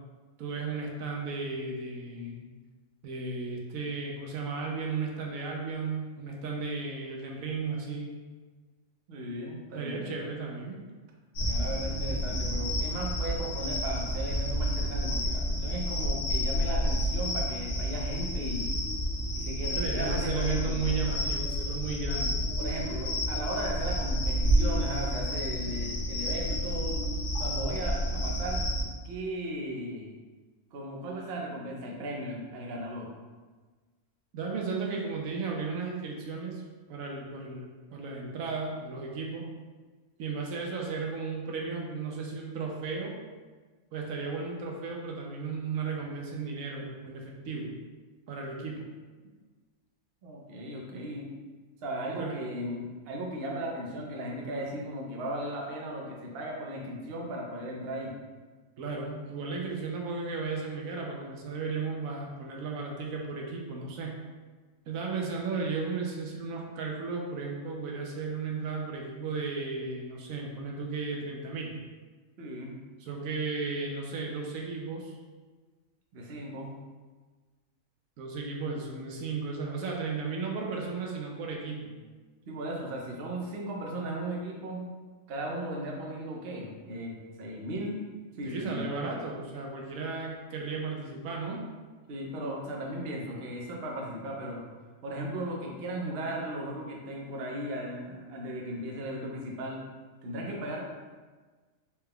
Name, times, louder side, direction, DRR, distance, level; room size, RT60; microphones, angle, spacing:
voice 1, 0.4-2.5 3.0-8.1 9.7-10.8 12.9-13.1 19.7-22.4 34.3-36.6 36.9-39.5 40.2-43.2 43.9-47.7 48.3-48.9 52.2-52.4 58.8-64.2 64.9-71.8 73.0-75.2 78.2-82.0 88.4-91.7, right 4 dB, 80° right, -1 dB, 1.1 m, -35 dB
voice 2, 9.1-10.1 11.4-18.7 19.3-20.8 22.6-27.0 27.4-28.6 29.0-30.1 30.7-33.1 50.2-51.3 51.8-58.1 72.4-72.8 76.1-76.8 82.5-84.8 85.3-88.0 88.4-88.9 92.1-94.6 95.0-99.8 100.2-100.8, right 1 dB, 55° right, -1 dB, 0.8 m, -36 dB
sound 1, 11.4-28.9, equal, 65° left, 1.1 m, -30 dB
4.3 x 2.2 x 3.5 m, 1.4 s
omnidirectional pair, 1.4 m